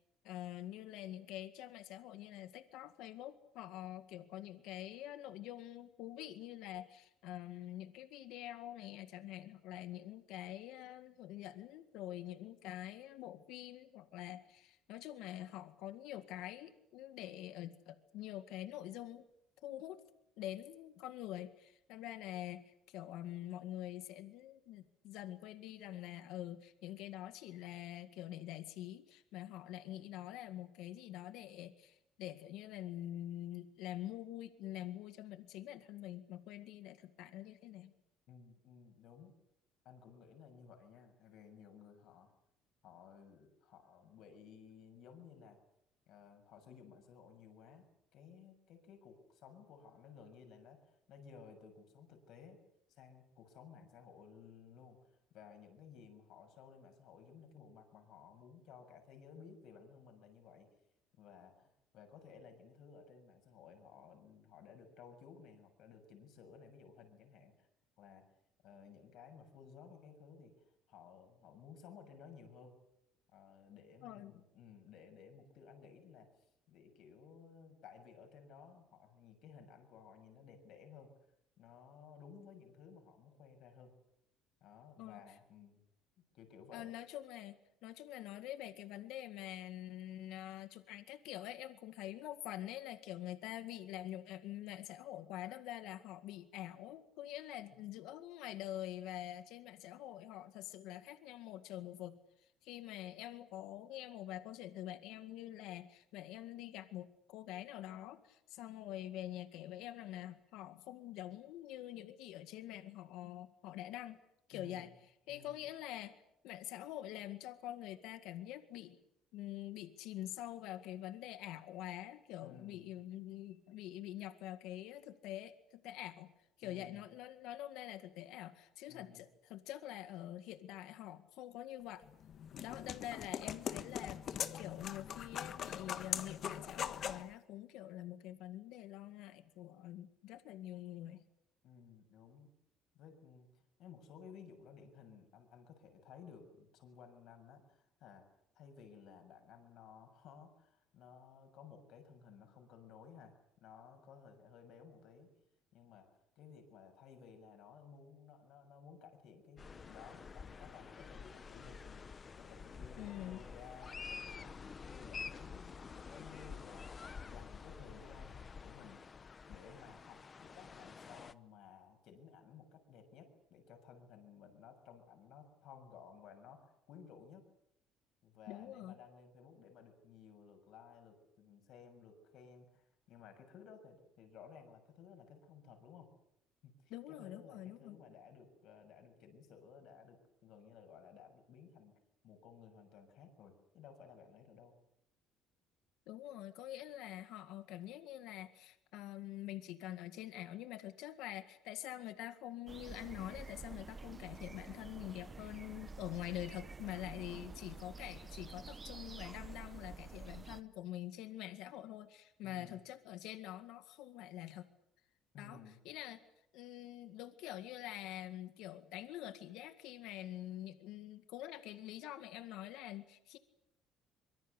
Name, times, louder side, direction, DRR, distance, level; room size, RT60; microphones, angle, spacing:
voice 1, 0.2-19.3 19.6-20.0 20.4-37.9 74.0-74.4 85.0-85.2 86.7-114.2 114.5-114.9 115.3-116.2 116.4-119.0 119.3-126.3 126.6-132.0 132.6-141.2 163.0-163.4 178.5-178.9 186.9-188.0 196.1-214.7 215.4-216.2 216.5-223.4, left 13 dB, 80° left, 10 dB, 1.9 m, -46 dB
voice 2, 38.3-39.3 39.8-42.3 42.8-45.6 46.1-50.8 51.1-52.6 52.9-55.0 55.3-60.7 61.2-67.7 68.0-68.2 68.6-70.5 70.9-72.7 73.3-81.1 81.6-83.9 84.6-85.8 86.3-86.9 97.7-97.8 114.5-114.9 115.3-115.6 122.4-122.9 126.6-127.0 128.9-129.3 132.5-132.9 141.6-142.5 142.9-148.3 148.6-153.3 153.6-155.3 155.7-156.1 156.4-162.0 162.4-164.5 164.9-166.9 167.2-177.4 178.2-186.1 186.6-191.9 192.2-194.8 212.4-212.8 215.3-215.8, left 7 dB, 65° left, 6 dB, 7.0 m, -57 dB
sound 1, 132.0-137.3, left 9 dB, 50° left, 1.4 m, -41 dB
sound 2, 159.6-171.3, left 5 dB, 30° left, 1.0 m, -49 dB
sound 3, 202.7-210.6, right 4 dB, 20° right, 1.0 m, -50 dB
25.0 x 23.5 x 8.2 m, 0.77 s
cardioid pair, 130°, 0 cm